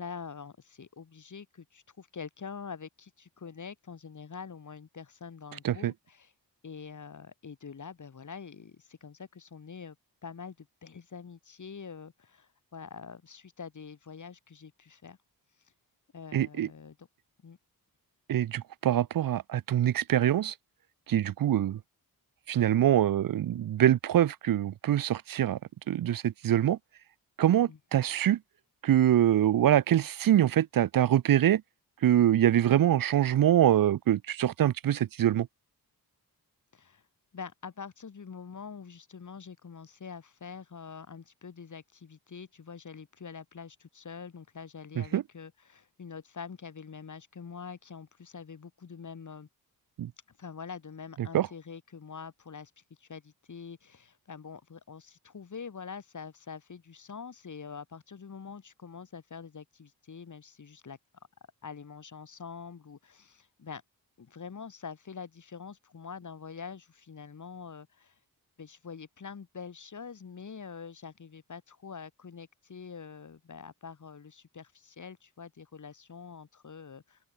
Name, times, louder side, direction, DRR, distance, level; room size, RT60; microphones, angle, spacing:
voice 1, 0.0-6.3 6.6-10.0 10.2-15.2 16.1-17.1 17.4-17.6 27.7-28.0 36.7-37.0 37.3-49.5 50.4-61.0 61.6-63.8 64.2-68.2 68.6-77.2, left 6 dB, 50° left, 5.7 m, -45 dB
voice 2, 16.3-16.7 18.3-20.5 21.1-21.8 22.5-25.6 25.9-26.8 27.4-28.4 28.8-31.6 32.0-35.5 45.0-45.2 50.0-50.1 51.3-51.5, right 11 dB, 60° right, 0.6 m, -24 dB
open air
cardioid pair, 95°, 38 cm